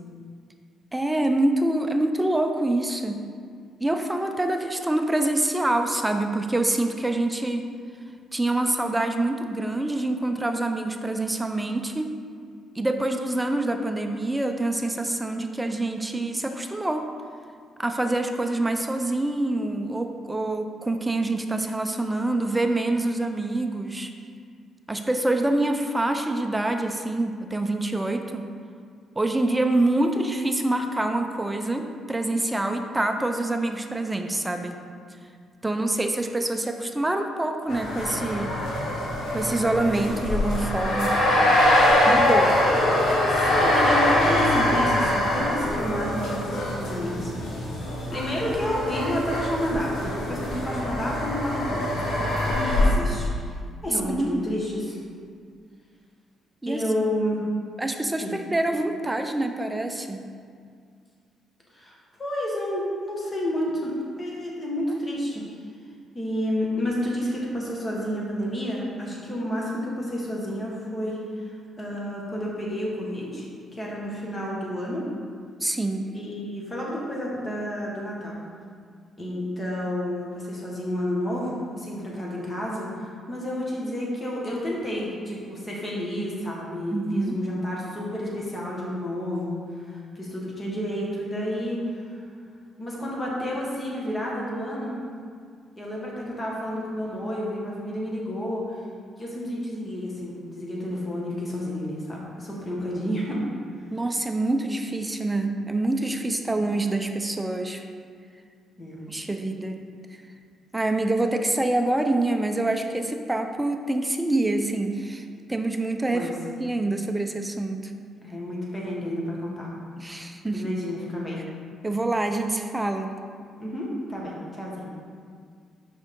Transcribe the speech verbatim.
É, é muito, é muito louco isso. E eu falo até da questão do presencial, sabe? Porque eu sinto que a gente tinha uma saudade muito grande de encontrar os amigos presencialmente. E depois dos anos da pandemia, eu tenho a sensação de que a gente se acostumou a fazer as coisas mais sozinho, ou, ou com quem a gente está se relacionando, ver menos os amigos. As pessoas da minha faixa de idade, assim, eu tenho vinte e oito, hoje em dia é muito difícil marcar uma coisa presencial e tá todos os amigos presentes, sabe? Então, não sei se as pessoas se acostumaram um pouco, né, com esse, com esse isolamento de alguma forma. Um pouco. Primeiro que eu vi uma transformadada, depois que a transformadada não existe. É realmente muito triste isso. E assim, eu... as pessoas perderam a vontade, né, parece. Pois, eu não sei muito. É, é muito triste. E, mas tu disse que tu passou sozinha a pandemia. Acho que o máximo que eu passei sozinha foi uh, quando eu peguei o Covid, que era no final do ano. Sim. E foi logo depois da, da, do Natal. Então, eu passei sozinha um ano novo, assim, trancada em casa. Mas eu vou te dizer que eu, eu tentei, tipo, ser feliz, sabe? Fiz um jantar super especial de ano novo, fiz tudo que tinha direito. E daí, mas quando bateu assim, a virada do ano, eu lembro até que eu tava falando com meu noivo e minha família me ligou, que eu simplesmente desliguei, assim, desliguei o telefone e fiquei sozinha ali, sabe? Eu sofri um bocadinho. Nossa, é muito difícil, né? É muito difícil estar longe das pessoas. Puxa vida. Ai, amiga, eu vou ter que sair agorinha, mas eu acho que esse papo tem que seguir, assim. Temos muito a refletir ainda sobre esse assunto. É muito perrengue pra contar. Beijinho, fica bem. Eu vou lá, a gente se fala. Uhum, tá bem, tchauzinho.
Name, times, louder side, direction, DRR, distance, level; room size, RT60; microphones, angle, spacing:
voice 1, 0.9-3.2 3.8-7.7 8.3-12.1 12.8-17.1 17.8-24.1 24.9-28.5 29.2-34.8 35.6-38.5 39.3-41.2 42.1-42.5 54.1-54.5 56.6-56.8 57.8-60.2 75.6-76.0 86.9-87.4 103.9-107.8 109.1-109.8 110.7-115.2 115.5-116.3 116.6-117.9 120.0-120.7 121.8-123.1, right 2 dB, 10° right, 5 dB, 0.5 m, -26 dB
sound 1, 37.7-52.9, left 1 dB, 70° left, 1.2 m, -23 dB
voice 2, 42.5-47.3 48.1-53.3 53.8-55.0 56.7-57.4 58.2-58.3 61.7-65.4 66.1-73.4 73.7-75.0 76.1-78.4 79.2-92.2 92.8-95.0 95.8-98.8 99.2-103.4 108.8-109.0 116.1-116.4 118.2-119.7 120.5-121.4 123.6-124.9, equal, 25° left, -4 dB, 1.7 m, -30 dB
6.3 x 5.4 x 3.7 m, 2.1 s
cardioid pair, 90°, 0 cm